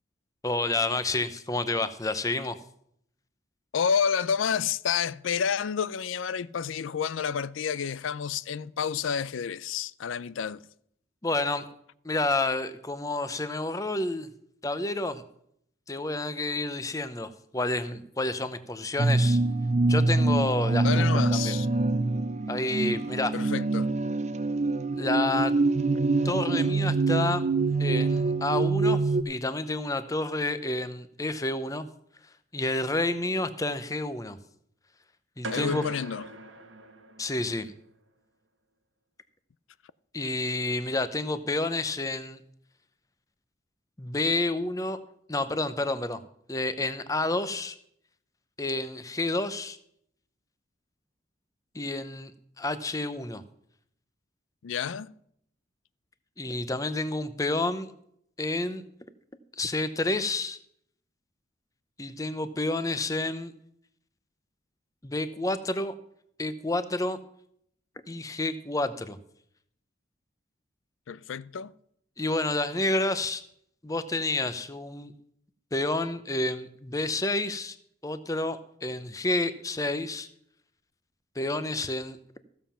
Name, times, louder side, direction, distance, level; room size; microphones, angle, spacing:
voice 1, 0.4-2.6 11.2-11.7 12.0-14.3 14.6-15.2 15.9-19.4 19.9-21.6 22.5-23.3 25.0-25.5 26.2-27.4 27.8-31.9 32.5-34.4 35.4-35.8 37.2-37.7 40.1-42.4 44.0-45.0 45.3-46.2 46.5-47.7 48.6-49.8 51.7-52.3 52.6-53.4 56.4-57.9 58.4-58.8 59.6-60.6 62.0-63.5 65.0-65.9 66.4-67.2 68.1-69.2 72.2-73.4 73.8-75.1 75.7-77.8 78.0-80.3 81.4-82.2, left 2 dB, 15° left, 0.7 m, -29 dB
voice 2, 3.7-10.6 20.8-21.7 23.3-23.9 35.5-36.2 54.6-55.1 71.1-71.7, left 7 dB, 85° left, 0.4 m, -29 dB
sound 1, 19.0-29.2, right 3 dB, 35° right, 0.5 m, -25 dB
sound 2, 35.4-37.6, right 2 dB, 85° right, 1.1 m, -40 dB
15.0 x 7.4 x 5.6 m
head